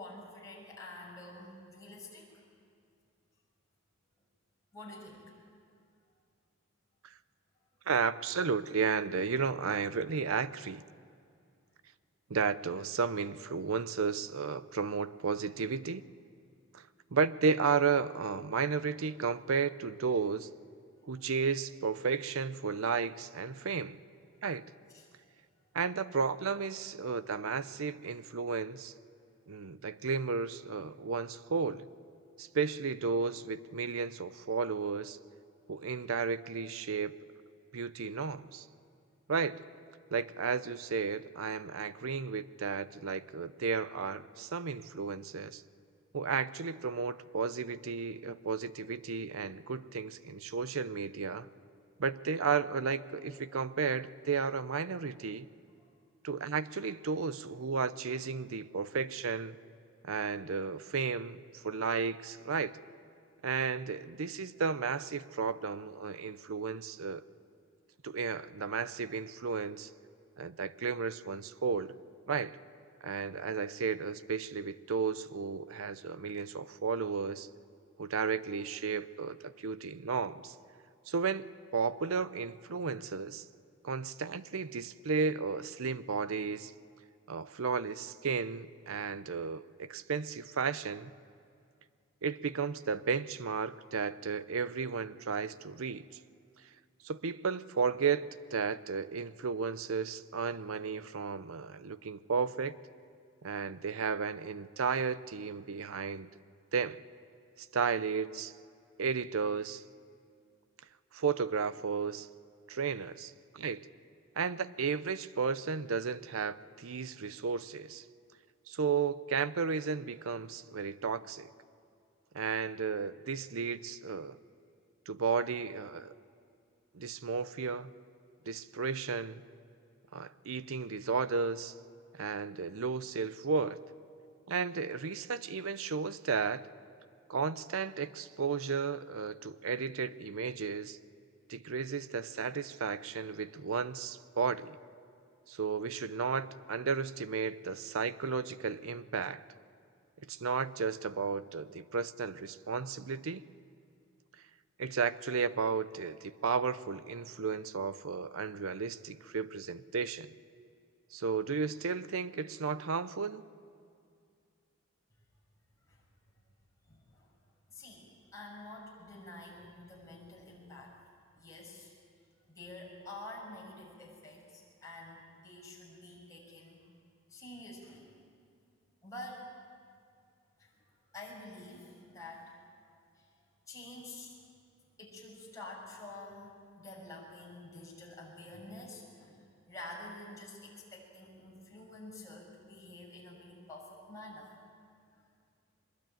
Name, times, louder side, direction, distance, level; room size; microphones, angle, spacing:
voice 1, 0.0-2.4 4.7-5.2 21.2-21.3 24.9-25.1 55.8-55.9 165.9-166.0 166.8-167.3 167.7-168.1 168.3-170.9 171.3-171.9 172.5-176.9 177.3-178.1 179.0-179.5 180.6-180.7 181.1-182.7 183.1-183.3 183.7-184.3 185.0-194.5 195.1-195.2, left 2 dB, 15° left, 6.4 m, -48 dB
voice 2, 7.9-10.8 12.3-16.1 16.7-16.8 17.1-20.5 21.1-24.0 24.4-24.6 25.7-28.9 29.5-31.9 32.4-35.2 35.7-37.2 37.7-38.7 39.3-39.6 40.1-45.6 46.1-51.5 52.0-55.5 56.2-59.6 60.0-62.7 63.4-67.2 68.0-69.9 70.4-72.0 72.3-72.6 73.0-77.5 78.0-80.5 81.1-81.5 81.7-83.4 83.8-86.7 87.3-91.1 92.2-96.2 97.0-102.8 103.4-106.3 106.7-107.0 107.6-108.5 109.0-109.8 111.1-112.3 112.7-113.8 114.4-118.0 118.7-121.5 122.3-124.4 125.1-126.1 126.9-127.9 128.5-129.4 130.1-131.7 132.1-133.8 134.5-136.7 137.3-141.0 141.5-144.8 145.5-149.4 150.2-153.4 154.8-160.3 161.1-163.5, right 5 dB, 90° right, 0.6 m, -33 dB
23.5 x 21.5 x 9.0 m
head